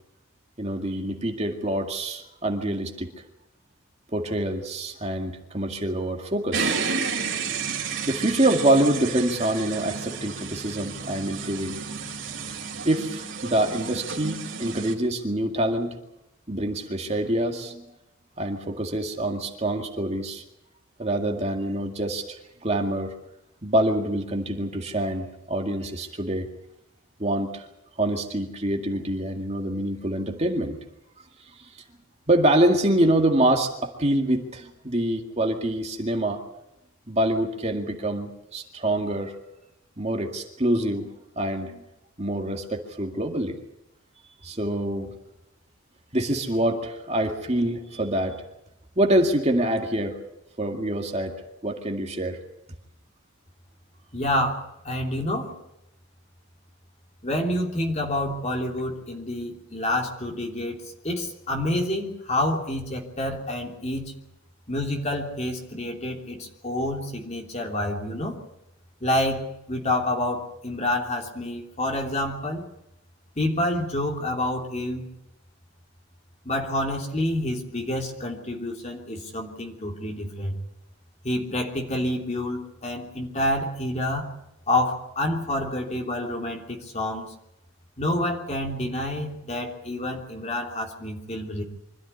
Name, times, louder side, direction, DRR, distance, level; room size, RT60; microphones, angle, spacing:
voice 1, 0.6-3.1 4.1-6.8 8.1-11.8 12.8-16.0 16.5-17.9 18.4-20.4 21.0-23.1 23.6-26.5 27.2-27.6 28.0-30.8 32.3-36.4 37.1-39.4 40.0-41.1 41.4-41.8 42.2-43.6 44.4-45.1 46.1-48.4 49.0-50.2 50.6-51.3 51.6-52.4, right 1 dB, 30° right, 2 dB, 2.1 m, -25 dB
sound 1, 6.5-14.9, right 5 dB, 55° right, 3.4 m, -31 dB
voice 2, 54.1-55.5 57.2-64.1 64.7-68.4 69.0-72.6 73.4-75.1 76.4-80.6 81.2-84.3 84.7-87.3 88.0-91.6, left 1 dB, 30° left, 2 dB, 3.2 m, -28 dB
25.0 x 14.0 x 10.0 m, 0.87 s
head